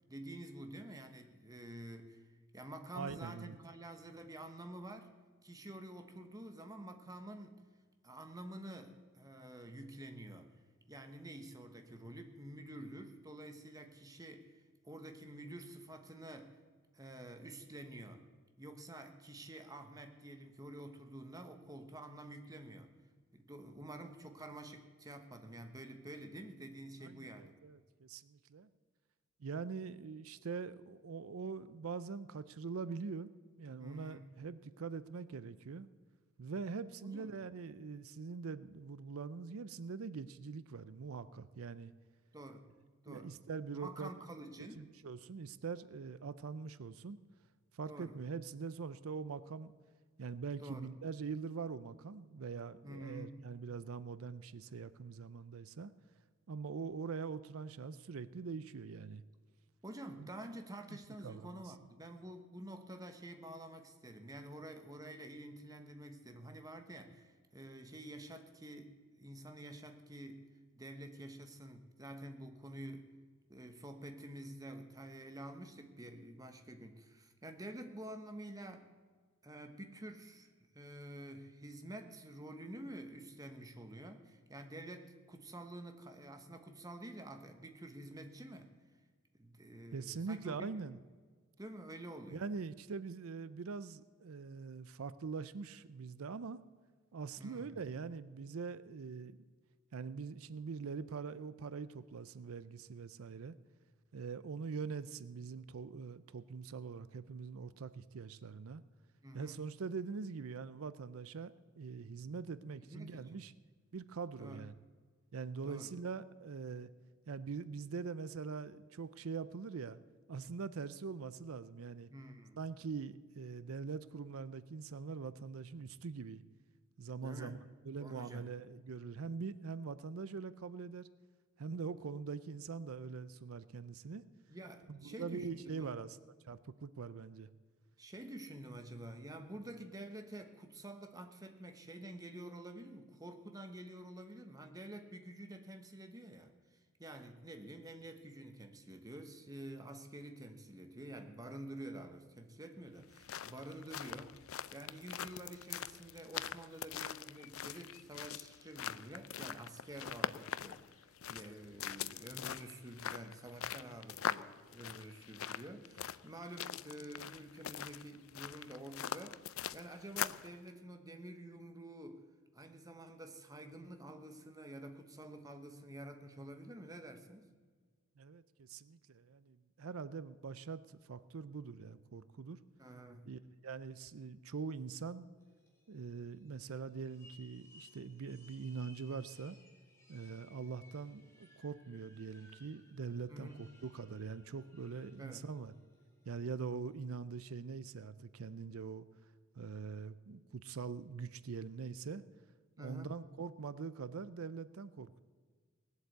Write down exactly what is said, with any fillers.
Dediğiniz bu değil mi? Yani e, ya makamın Aynen zaten öyle. halihazırda bir anlamı var. Kişi oraya oturduğu zaman makamın anlamını e, yükleniyor. Yani neyse oradaki rolü müdürdür. Dolayısıyla kişi oradaki müdür sıfatını e, üstleniyor. Yoksa kişi Ahmet diyelim ki oraya oturduğunda o koltuğa anlam yüklemiyor. Umarım çok karmaşık şey yapmadım. Yani böyle böyle değil mi? Dediğiniz şey bu yani. Evet, kesinlikle. Yani işte o, o bazen kaçırılabiliyor. Yani ona hmm. hep dikkat etmek gerekiyor. Ve hepsinde de yani sizin de vurguladığınız gibi hepsinde de geçicilik var muhakkak. Yani doğru, doğru. Yani ister bürokrat seçilmiş olsun, ister e, atanmış olsun fark doğru. etmiyor. Hepsinde sonuçta o makam yani belki doğru. binlerce yıldır var o makam veya hmm. eğer yani biraz daha modern bir şeyse yakın bir zamandaysa ama o oraya oturan şahıs sürekli değişiyor yani. Hocam daha önce tartıştığımız bir konu vardı. Ben bu bu noktada şeyi bağlamak isterim. Yani orayı orayla ilintilendirmek isterim. Hani vardı ya e, şey yaşat ki insanı yaşat ki devlet yaşasın. Zaten bu konuyu e, sohbetimizde ele almıştık bir başka gün. Yani devlet bu anlamıyla e, bir tür e, hizmet rolünü mü üstlenmiş oluyor? Yani devlet kutsallığını aslında kutsal değil de bir tür hizmetçi mi? Kesinlikle aynen. Değil mi? Öyle oluyor. Yani işte biz e, biraz e, farklılaşmış bizde ama aslı hmm. öyle. Yani bize e, yani biz şimdi birileri para o parayı toplasın vergisi vesaire. E, onu yönetsin bizim to, e, toplumsal olarak hepimizin ortak ihtiyaçlarına. Hmm. Yani sonuçta dediğiniz gibi yani vatandaşa e, hizmet etmek için gelmiş bir kadro Doğru. yani. Yani dolayısıyla e, yani bir, bizde de mesela çok şey yapılır ya aslında tersi olması lazım yani hmm. sanki e, devlet kurumlarındaki insanlar vatandaşın üstü gibi zaman evet. zaman öyle Doğru muamele hocam. görülür. Hem bir hem vatandaş öyle kabul eder hem de o konumdaki insan da öyle sunar kendisini. Ya burada şey bir şey var aslında çarpıklık var bence. Şey düşündüm acaba ya buradaki devlete kutsallık atfetmek şeyden geliyor olabilir mi? Korkudan geliyor olabilir mi? Hani devlet bir gücü de temsil ediyor ya. Yani ne bileyim emniyet gücünü temsil ediyoruz, e, askeri temsil ediyor. Yani barındırıyor daha doğrusu, temsil etmiyor da barındırıyor. Yani yüzyıllar içerisinde Osmanlı'da bir savaşçı bir yani asker ağırlığı, e, ömrünü sürdüren savaşlar ağırlığı ömrünü sürdürüyor. Malum e, ülkemizdeki durum da ortada. Yani acaba devletin o demir yumruğu aynı zamanda saygınlık algısını ya da kutsallık algısını yaratmış olabilir mi? Ne dersiniz? Evet kesinlikle. Yani herhalde başat faktör budur yani korkudur. Ha. Yani çoğu insan mesela diyelim ki işte bir, bir inancı varsa Allah'tan korkmuyor diyelim ki devletten Hı. korktuğu kadar yani çok böyle evet. insan var. Yani ya da o inandığı şey neyse artık kendince o e, kutsal güç diyelim neyse Aha. ondan korkmadığı kadar devletten korkuyor.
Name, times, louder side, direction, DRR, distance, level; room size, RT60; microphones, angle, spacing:
voice 1, 0.1-5.1 5.4-7.6 8.0-10.5 10.9-16.6 16.9-18.2 18.6-22.9 23.3-27.5 33.8-34.2 37.0-37.4 42.3-42.6 43.0-43.3 43.7-44.9 47.9-48.1 50.6-50.9 52.8-53.4 59.8-70.5 70.7-73.1 73.5-78.9 79.4-88.7 89.3-90.7 91.6-92.5 97.4-97.8 109.2-109.6 112.8-113.4 114.4-114.6 115.6-115.9 122.1-122.6 127.2-127.6 128.0-128.5 134.5-136.0 138.0-172.2 172.5-177.5 182.8-183.3 193.3-193.6 195.2-195.5 202.8-203.1, right 1 dB, 15° right, 6 dB, 1.1 m, -49 dB
voice 2, 2.9-3.6 27.0-28.7 29.4-33.3 33.6-35.9 36.4-41.9 43.1-44.1 44.8-47.2 47.7-49.7 50.2-55.9 56.5-59.2 60.2-60.3 60.9-61.0 61.2-61.6 89.9-91.0 92.3-96.6 97.1-99.4 99.9-103.5 104.1-108.8 109.3-113.5 113.9-114.7 115.3-116.9 117.3-120.0 120.3-122.1 122.6-126.4 127.0-127.6 127.8-131.1 131.6-134.2 134.9-136.2 136.5-137.5 178.2-182.6 183.3-185.3 185.9-189.6 190.1-195.7 196.3-199.0 199.6-202.2 202.8-205.2, right 5 dB, 85° right, 16 dB, 0.5 m, -43 dB
sound 1, 153.0-170.5, left 9 dB, 80° left, 0.5 m, -42 dB
sound 2, 185.4-196.9, left 1 dB, 15° left, 2.2 m, -64 dB
18.5 x 8.1 x 8.0 m, 1.5 s
head